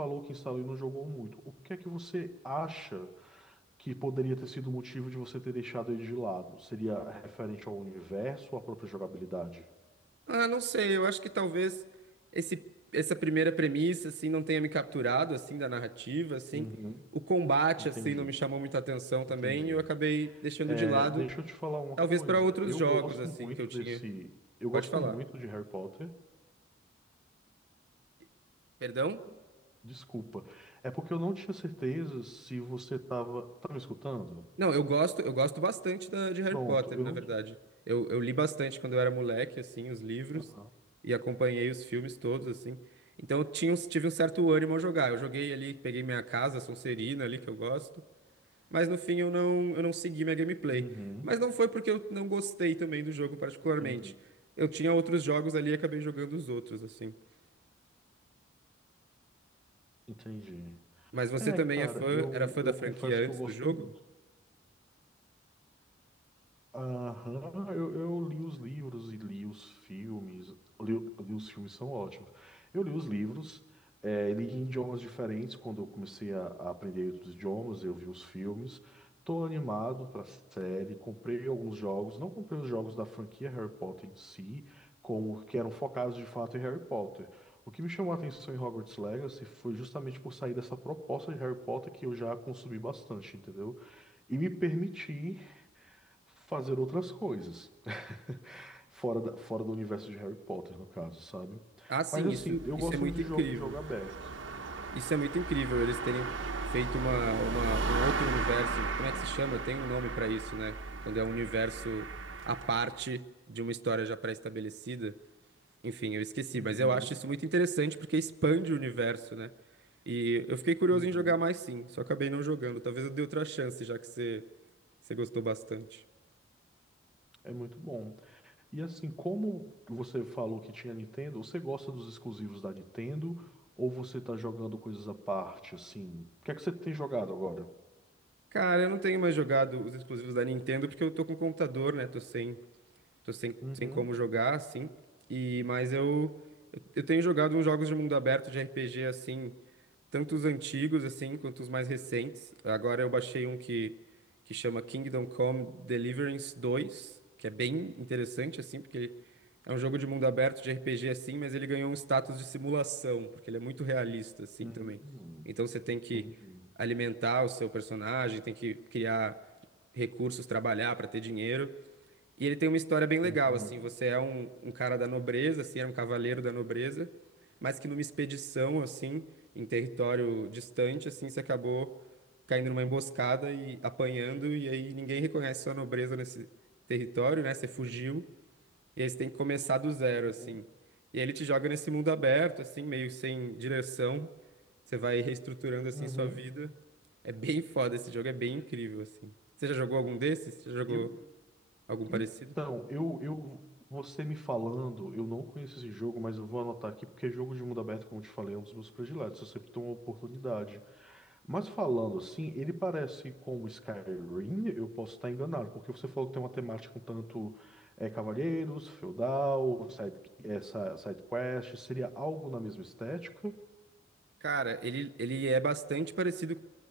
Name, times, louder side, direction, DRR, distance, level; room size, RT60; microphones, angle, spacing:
voice 1, 0.0-9.7 16.5-17.0 18.0-18.3 19.4-19.8 20.6-24.3 24.6-26.1 29.8-34.5 36.5-37.2 40.3-40.7 50.7-51.3 53.8-54.1 60.1-61.1 61.4-63.9 66.7-96.0 96.4-104.3 116.5-117.2 120.9-121.3 127.4-133.5 133.8-137.7 143.6-144.1 164.6-165.5 166.1-166.7 173.2-173.7 190.4-190.5 195.9-196.5 200.9-201.2 202.1-202.3 202.6-223.6, right 1 dB, 5° right, 5 dB, 1.1 m, -38 dB
voice 2, 10.3-11.8 12.3-12.6 12.9-16.7 17.1-21.2 22.0-24.0 24.7-25.1 28.8-29.2 34.6-37.4 37.9-40.5 41.0-42.8 43.3-47.9 48.7-50.9 51.2-54.1 54.6-57.1 61.1-63.9 101.9-102.6 102.9-103.1 103.4-103.7 104.9-106.3 106.7-110.8 111.1-112.1 112.5-113.2 113.5-115.1 115.8-119.5 120.1-124.4 125.1-126.0 138.5-142.6 143.3-144.9 145.3-146.3 147.0-149.5 150.1-152.3 152.6-153.9 154.5-157.1 157.4-159.1 159.7-165.0 165.5-166.2 166.8-169.4 170.0-171.7 172.4-177.1 177.6-179.2 179.6-181.9 182.5-186.5 186.9-188.2 189.0-190.6 191.1-194.3 194.9-196.7 197.2-199.3 199.6-200.4 200.7-201.1 201.9-202.3 224.4-226.6, right 3 dB, 60° right, 11 dB, 0.6 m, -31 dB
sound 1, 102.4-113.0, right 3 dB, 80° right, 1.1 m, -36 dB
23.0 x 15.0 x 9.4 m, 1.3 s
head